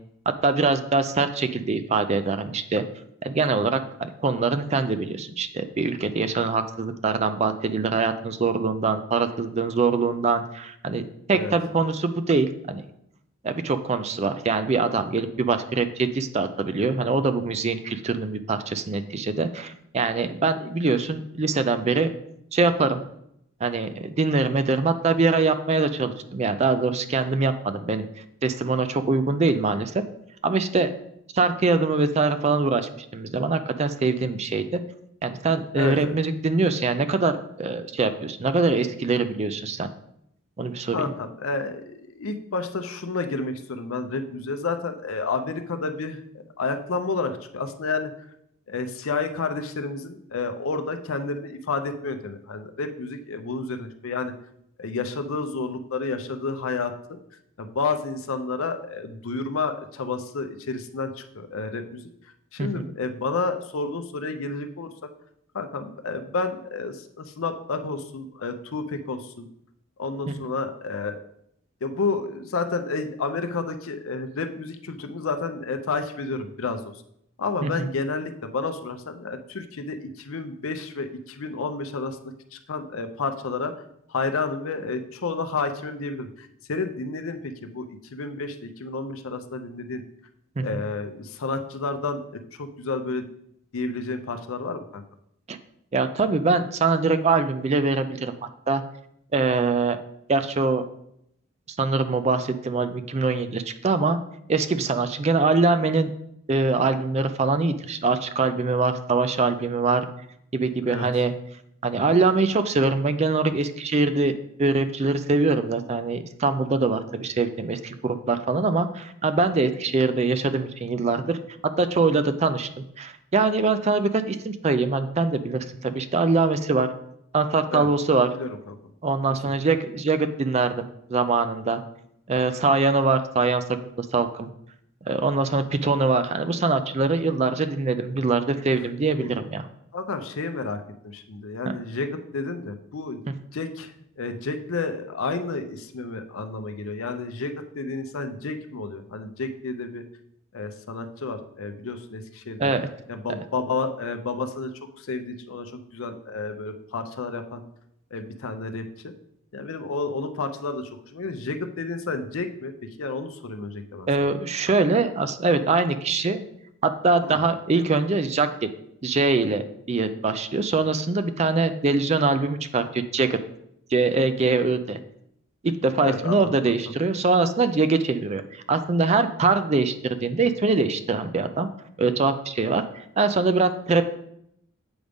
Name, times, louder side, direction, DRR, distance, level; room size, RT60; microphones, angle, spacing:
voice 1, 0.4-2.8 3.2-11.0 11.3-12.8 13.4-22.1 22.5-23.0 23.6-28.1 28.4-29.9 30.4-30.9 31.3-34.8 35.2-39.9 40.6-41.0 62.6-62.9 70.3-70.4 77.6-77.9 90.6-90.8 95.5-95.6 95.9-98.3 98.7-98.8 99.3-100.0 100.3-100.8 101.8-104.2 104.5-106.1 106.5-110.1 110.5-111.3 111.8-121.4 121.8-122.7 123.0-126.9 127.3-128.3 129.0-131.8 132.3-133.6 134.0-134.5 135.0-139.7 141.7-141.8 152.6-152.9 164.1-166.4 166.8-168.7 169.0-173.4 173.9-175.0 175.6-181.7 182.0-184.0, right 3 dB, 30° right, 10 dB, 0.4 m, -23 dB
voice 2, 35.8-36.2 40.9-46.2 46.6-48.1 48.7-54.3 54.8-57.2 57.6-62.0 62.5-64.9 65.5-69.5 70.0-71.2 71.8-77.0 77.4-82.2 82.5-83.7 84.1-90.0 90.6-93.3 93.7-95.0 110.8-111.1 127.7-127.9 128.3-128.7 129.4-129.5 139.2-139.3 139.9-140.8 141.1-143.2 143.5-143.9 144.2-150.0 150.5-152.7 153.1-154.7 155.0-157.6 158.1-159.1 159.5-162.7 163.0-164.1 167.2-167.4 176.0-176.7, left 4 dB, 80° left, 8 dB, 0.6 m, -30 dB
7.9 x 5.0 x 3.5 m, 0.73 s
head